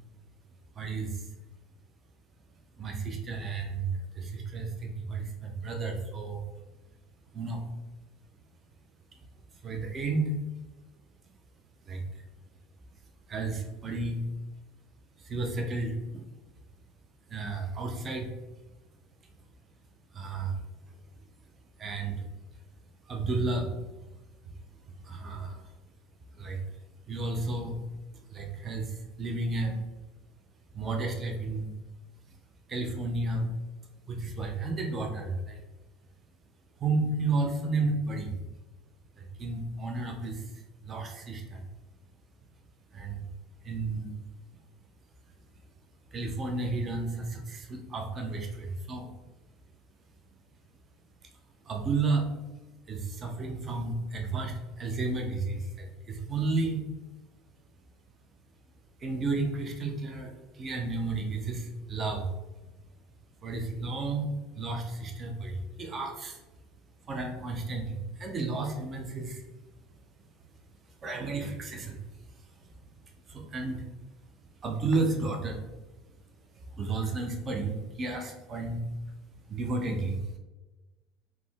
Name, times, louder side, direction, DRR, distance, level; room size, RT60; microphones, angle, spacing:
voice 1, 0.8-1.3 2.8-6.4 7.3-7.6 9.6-10.4 11.8-12.1 13.3-14.2 15.2-16.2 17.3-18.3 20.1-20.6 21.8-22.2 23.1-23.7 24.4-24.5 25.0-25.6 26.4-26.6 27.1-27.8 28.3-29.8 30.7-31.7 32.7-33.5 34.1-35.6 36.8-38.3 39.2-41.6 42.9-43.3 43.6-44.2 46.1-49.1 51.7-52.3 52.9-56.8 59.0-62.3 63.4-66.4 67.1-69.4 71.0-72.0 72.6-72.7 73.3-73.8 74.6-75.6 76.8-78.9 79.5-80.2, right 3 dB, 35° right, 2 dB, 0.5 m, -32 dB
3.6 x 2.1 x 2.3 m, 1.1 s
hypercardioid pair, 75°, 0 cm